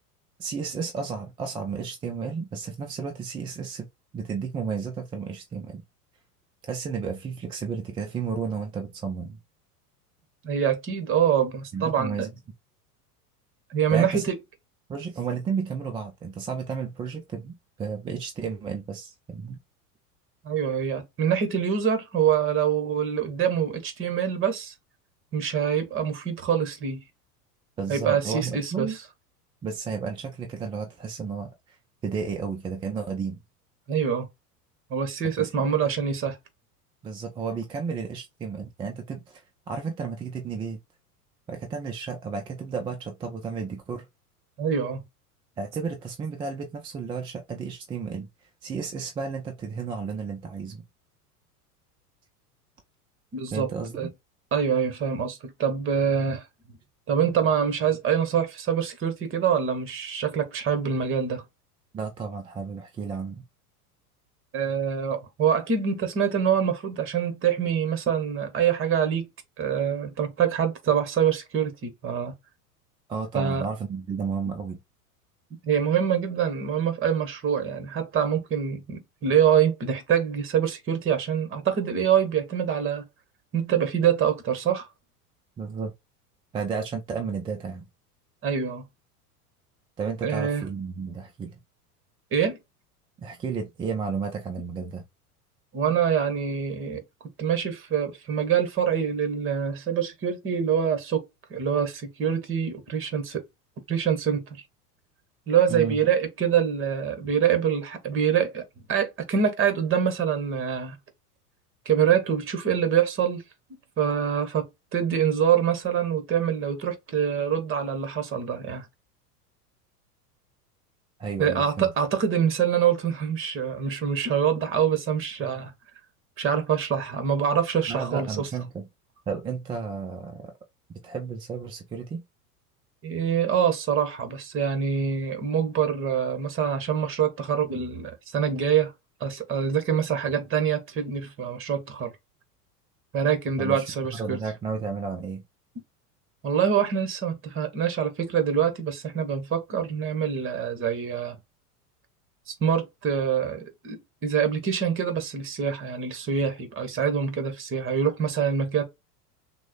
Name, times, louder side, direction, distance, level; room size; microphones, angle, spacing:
voice 1, 0.4-3.9 4.1-5.8 6.6-9.4 11.7-12.4 13.9-14.2 14.9-19.6 27.8-29.0 29.6-31.8 32.0-33.4 35.2-35.7 37.0-39.4 39.7-40.8 41.5-44.1 45.6-48.3 48.6-50.8 53.5-54.1 61.9-63.4 73.1-74.8 85.6-85.9 86.5-87.9 90.0-91.6 93.2-95.0 105.7-106.0 121.2-121.9 127.9-128.9 129.3-130.5 130.9-132.2 143.6-143.9 144.2-145.4, right 5 dB, 10° right, 0.4 m, -32 dB
voice 2, 10.4-12.1 13.7-14.3 20.4-24.7 25.3-27.0 27.9-28.9 33.9-34.3 34.9-36.4 44.6-45.0 53.3-53.7 54.0-54.1 54.5-56.5 57.1-61.4 64.5-69.3 69.6-72.3 73.3-73.7 75.6-83.0 83.5-84.9 88.4-88.8 90.2-90.6 92.3-92.6 95.7-97.0 97.4-103.4 103.9-104.4 105.5-108.6 108.9-111.0 111.8-113.4 114.0-118.9 121.4-125.7 126.4-128.5 133.0-138.9 139.2-142.1 143.1-144.4 146.4-151.4 152.5-158.8, right 8 dB, 25° right, 1.3 m, -25 dB
6.1 x 2.2 x 2.3 m
figure-of-eight pair, 85°, 46 cm